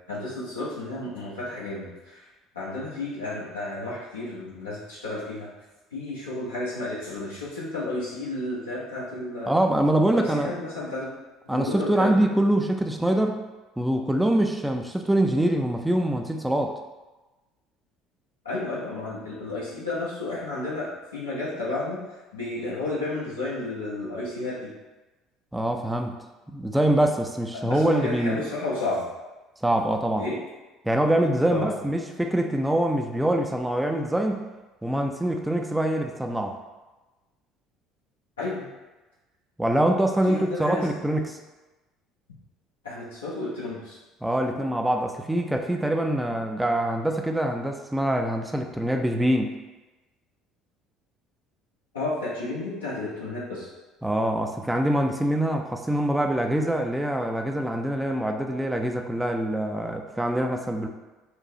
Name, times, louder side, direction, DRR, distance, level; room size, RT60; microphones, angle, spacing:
voice 1, 0.1-2.3 2.5-5.5 5.9-9.5 10.1-11.1 11.4-12.2 18.4-22.0 22.3-24.7 27.5-29.1 30.2-30.4 31.5-31.8 38.4-38.7 40.3-40.9 42.8-44.0 51.9-53.7, left 2 dB, 80° left, -8 dB, 1.3 m, -32 dB
voice 2, 9.5-10.5 11.5-13.4 13.8-16.7 25.5-26.2 26.5-28.4 29.6-30.3 30.8-34.4 34.8-36.6 39.6-41.4 44.2-49.5 54.0-60.9, right 1 dB, 10° right, 4 dB, 0.4 m, -24 dB
4.5 x 2.3 x 4.0 m, 1.1 s
figure-of-eight pair, 60°, 0 cm